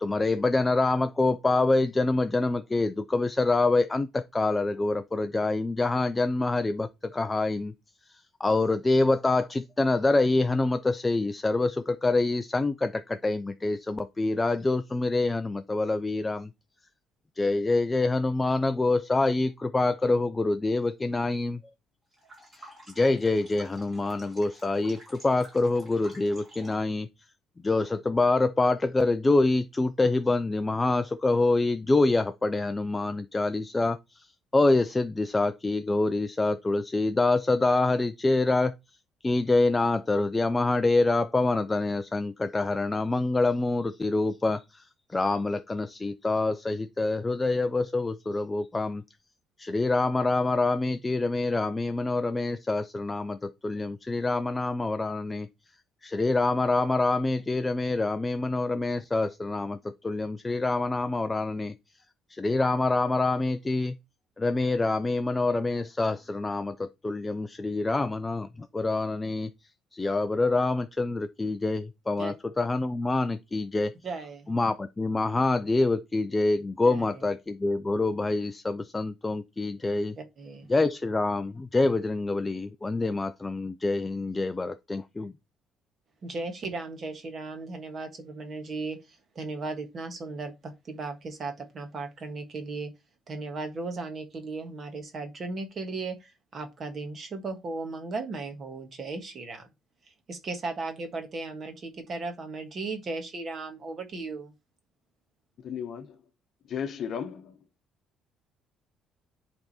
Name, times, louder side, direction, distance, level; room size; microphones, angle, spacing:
voice 1, 0.0-7.7 8.4-16.5 17.4-21.6 22.6-27.1 27.6-34.3 34.5-38.7 39.2-49.0 49.6-55.5 56.0-61.7 62.3-64.0 64.4-69.5 69.9-73.9 74.5-80.2 80.7-85.3, left 2 dB, 15° left, 0.4 m, -26 dB
Falling Water, 22.1-26.9, right 1 dB, 20° right, 3.4 m, -51 dB
voice 2, 74.0-74.5 76.8-77.3 80.2-80.7 86.2-92.9 93.3-99.7 100.1-104.5, right 3 dB, 35° right, 1.5 m, -36 dB
voice 3, 105.6-106.2 106.7-107.6, left 7 dB, 45° left, 0.9 m, -35 dB
10.5 x 3.5 x 4.2 m
cardioid pair, 160°, 0 cm